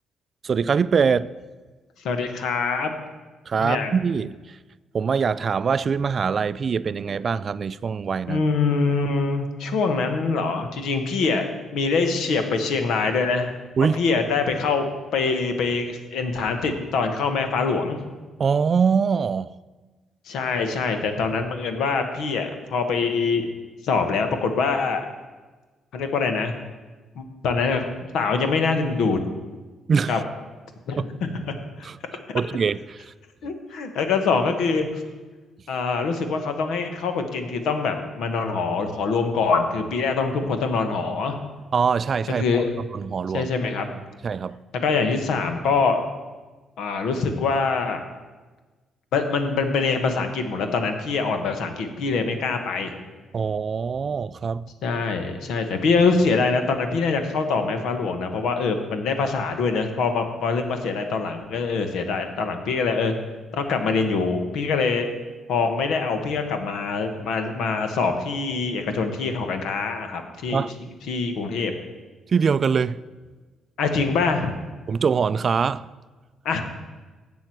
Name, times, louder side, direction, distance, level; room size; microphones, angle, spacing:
voice 1, 0.4-1.3 3.5-4.6 4.9-8.4 13.8-14.0 18.4-19.5 29.9-30.2 31.8-32.0 32.3-33.1 41.7-42.6 42.9-43.5 43.9-44.6 53.3-54.7 70.5-70.7 72.3-73.0 74.9-75.9, right 6 dB, 45° right, 0.3 m, -23 dB
voice 2, 2.0-2.9 3.6-3.9 8.3-13.5 13.9-18.0 20.3-23.4 23.8-25.0 25.9-26.5 27.1-27.8 28.1-29.2 30.1-30.2 30.9-31.9 32.3-32.4 33.4-35.0 35.7-41.4 42.4-42.8 43.3-43.9 44.8-46.0 46.8-48.0 49.1-52.9 54.8-63.1 63.5-65.1 65.5-70.6 71.1-71.7 73.8-74.5 76.4-76.6, left 4 dB, 80° left, 1.2 m, -24 dB
7.8 x 7.4 x 7.7 m
cardioid pair, 90°, 0 cm